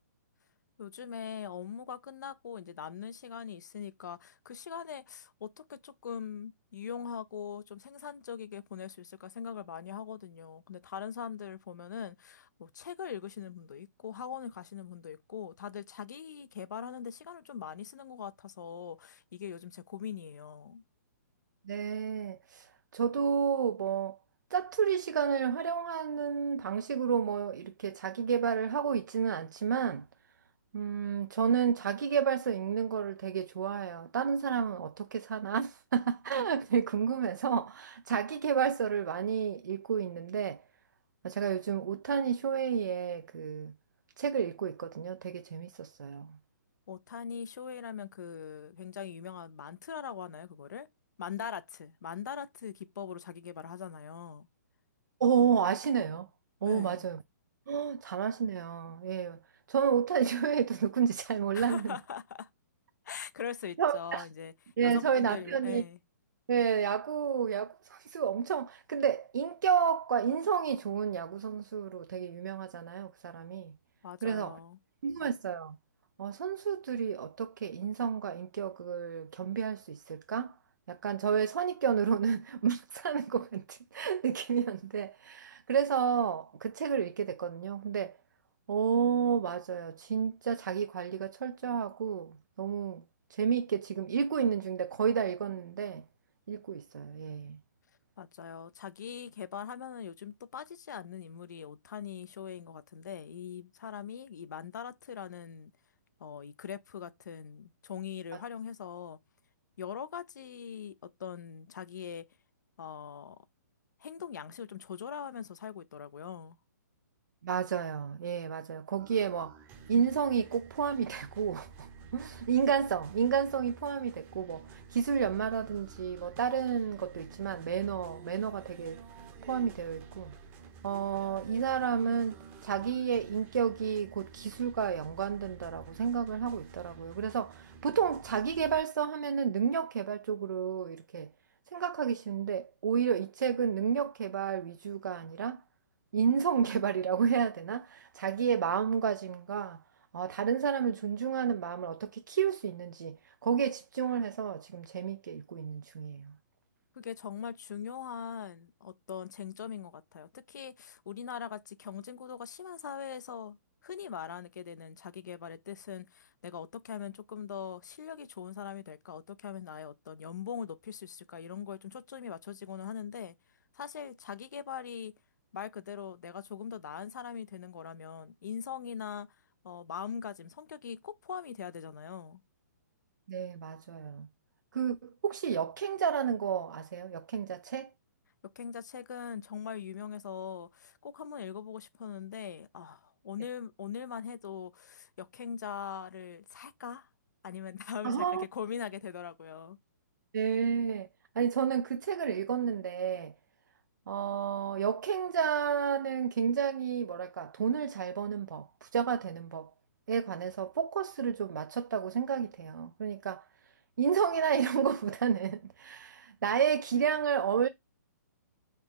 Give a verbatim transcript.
요즘에 업무가 끝나고 이제 남는 시간이 있으니까 그 시간에 어떻게 조금 유용하고 좀 생산적이게 보낼 수 있을까 생각을 많이 하거든요. 근데 다른 사람들 보면은 뭐 책을 읽으시는 분도 있고 학원을 가시는 분도 있고 다들 자기 개발하는 데 시간을 좀 많이 쓰는 것 같아서 이게 요즘 제 고민이에요. 네, 저도 뭐 짜투리 시간을 활용하는 방식으로 뭐 이렇게 자기 개발을 하고 있지는 않지만, 음, 저는 자기 개발서 읽는 거를 되게 좋아해요. 다른 사람은 어떻게 사나? 되게 궁금해서 자기 개발서를 많이 읽고 있는데, 제가 요즘 오타니 쇼헤이의 그 책을 읽고 있거든요. 되게 재밌었어요. 오타니 쇼헤이라면 그 굉장히 유명한 만트라라고 하나요, 그거를? 만다라트. 만다라트 기법으로 자기 개발을 하잖아요. 오, 아시네요. 오, 네. 맞아요. 어, 잘하시네요. 예. 저는 오타니 쇼헤이도 누군지 잘 몰랐는데. 그럴 수 있죠. 이제 예, 저희 여성분들, 남편이 예. 예, 야구 야구 선수 엄청 근데 인격과 인성이 좋은 야구 선수로 되게 유명하잖아요, 그 사람이. 그래서 맞아요. 궁금했어요. 어, 선수들이 어떻게 인성과 인격을 겸비할 수 있을까? 약간 저의 선입견으로는 막 사는 것 같은 느낌이었는데. 그래서 그 책을 읽게 됐거든요. 근데 오, 맞아요. 진짜 자기 관리가 철저하고 너무 재미있게 지금 읽고 있는 중인데 거의 다 읽었는데 읽고 있어요. 예. 맞아요. 자기 개발하면은 요즘 또 빠지지 않는 인물이 오타니 쇼헤이인 것 같은데, 이 사람이 이 만다라트라는, 어, 이 그래프 같은 종이를 활용해서 여러 가지 어떤 자기의, 어, 행동 양식을 좀 조절하면서 살고 있더라고요. 맞아요. 예, 맞아요. 거기에 뭐 인성이 꼭 포함이 되고 인간성, 인간성이 포함이 됐고 뭐 기술 연마라든지 뭐 다른 것도 있지만 매너, 매너가 되게 포함이 되어 있고 어, 이 사람은 자기의 인격이 곧 기술과 연관된다라고 생각을 하고 있더라고요. 그래서 보통 자기 개발서 하면은 능력 개발 쪽으로 이렇게 생각하기 쉬운데 오히려 이 책은 능력 개발 위주가 아니라 인성 개발이라고 해야 되나? 자기의 마음가짐과 어, 다른 사람을 존중하는 마음을 어떻게 키울 수 있는지 거기에 집중을 해서 지금 재밌게 읽고 있는 중이에요. 그게 정말 중요한 어떤 쟁점인 것 같아요. 특히 우리나라 같이 경쟁 구도가 심한 사회에서 흔히 말하게 되는 자기 개발의 뜻은 내가 어떻게 하면 조금 더 실력이 좋은 사람이 될까? 어떻게 하면 나의 어떤 연봉을 높일 수 있을까? 이런 거에 좀 초점이 맞춰지고는 하는데 사실 자기 개발이 말 그대로 내가 조금 더 나은 사람이 되는 거라면 인성이나 어, 마음가짐, 성격이 꼭 포함이 돼야 되잖아요. 네, 맞아요. 그 혹시 역행자라는 거 아세요? 역행자 책? 역행자 책은 정말 유명해서 꼭 한번 읽어보고 싶었는데, 아, 네. 오늘, 오늘만 해도 역행자를 살까? 아니면 다음을 살까? 이렇게 고민하게 되더라고요. 네. 아니, 저는 그 책을 읽었는데, 어, 역행자는 굉장히 뭐랄까, 돈을 잘 버는 법, 부자가 되는 법에 관해서 포커스를 좀 맞췄다고 생각이 돼요. 그러니까, 인성이나 이런 거보다는 나의 기량을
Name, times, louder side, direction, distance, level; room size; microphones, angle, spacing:
voice 1, 0.8-20.8 46.9-50.9 51.2-54.5 56.6-57.1 61.5-62.5 63.1-64.5 64.8-66.0 74.0-74.8 98.2-105.7 106.2-109.2 109.8-112.3 112.8-113.4 114.0-116.6 156.9-163.6 163.8-173.3 173.7-175.1 175.5-179.3 179.6-182.4 188.6-197.1 197.4-199.8, left 8 dB, 75° left, 0.5 m, -41 dB
voice 2, 21.7-24.2 24.5-30.1 30.7-40.6 41.2-43.7 44.2-46.4 55.2-56.3 56.6-57.2 57.7-59.4 59.7-62.0 63.8-64.3 64.8-65.8 66.5-73.7 74.2-74.6 75.0-75.8 76.2-80.5 80.9-88.2 88.7-93.0 93.3-96.0 96.5-97.6 117.4-119.6 119.9-121.9 122.1-129.0 129.5-130.3 130.8-132.4 132.6-141.3 141.7-145.6 146.1-149.8 150.1-156.3 183.3-184.3 184.7-187.9 198.0-198.4 200.3-201.1 201.4-203.3 204.1-209.7 210.1-213.4 214.0-217.7, right 7 dB, 80° right, 0.4 m, -31 dB
sound 1, 119.0-138.8, right 5 dB, 20° right, 0.7 m, -51 dB
4.0 x 3.0 x 3.6 m
hypercardioid pair, 145°, 10 cm